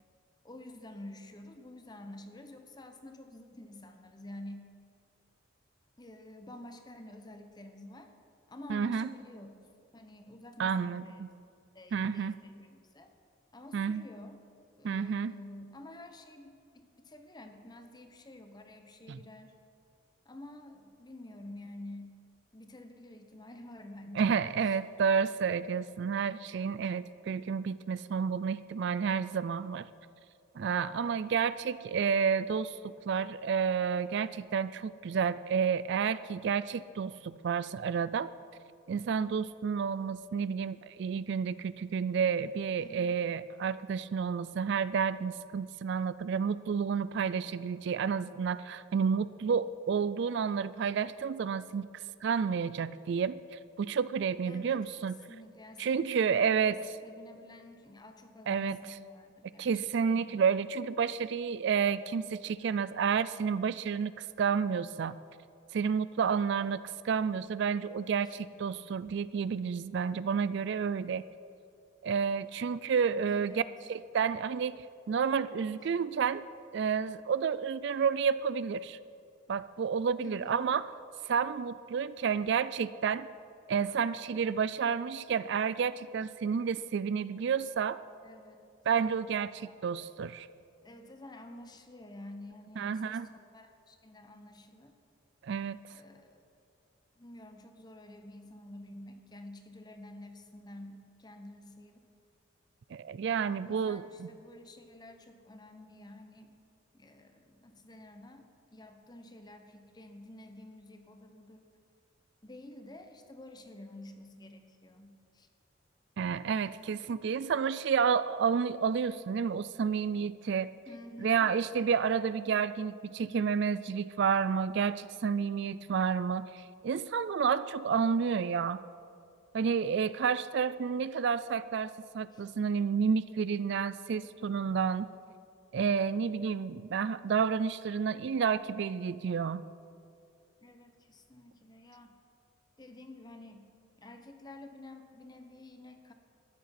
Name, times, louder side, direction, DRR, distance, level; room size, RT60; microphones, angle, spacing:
voice 1, 0.4-4.7 6.0-8.1 8.5-9.5 9.9-11.3 11.7-13.1 13.5-14.4 14.8-19.5 20.2-22.2 22.5-24.3 24.6-24.8 42.8-43.2 54.4-60.4 68.2-68.4 73.3-73.7 80.2-80.7 88.2-88.6 90.8-94.9 95.9-96.4 97.2-102.0 103.5-106.5 106.9-111.6 112.4-115.5 120.9-121.5 132.3-132.4 140.6-142.2 142.8-143.7 144.0-146.1, left 1 dB, 20° left, 6 dB, 1.0 m, -49 dB
voice 2, 8.7-9.1 10.6-11.3 11.9-12.3 13.7-14.0 14.8-15.3 19.1-19.2 24.2-29.9 30.6-38.3 38.9-51.9 52.2-55.2 55.8-56.8 58.5-58.8 59.6-65.2 65.7-71.2 72.0-73.6 73.9-74.8 75.1-76.4 76.7-79.0 79.5-80.9 81.3-83.3 83.7-88.0 88.9-90.5 92.8-93.3 95.4-95.8 102.9-104.3 116.2-120.7 121.2-128.8 129.5-135.1 135.7-139.6, right 6 dB, 60° right, 16 dB, 0.3 m, -30 dB
13.5 x 10.5 x 5.8 m, 2.6 s
head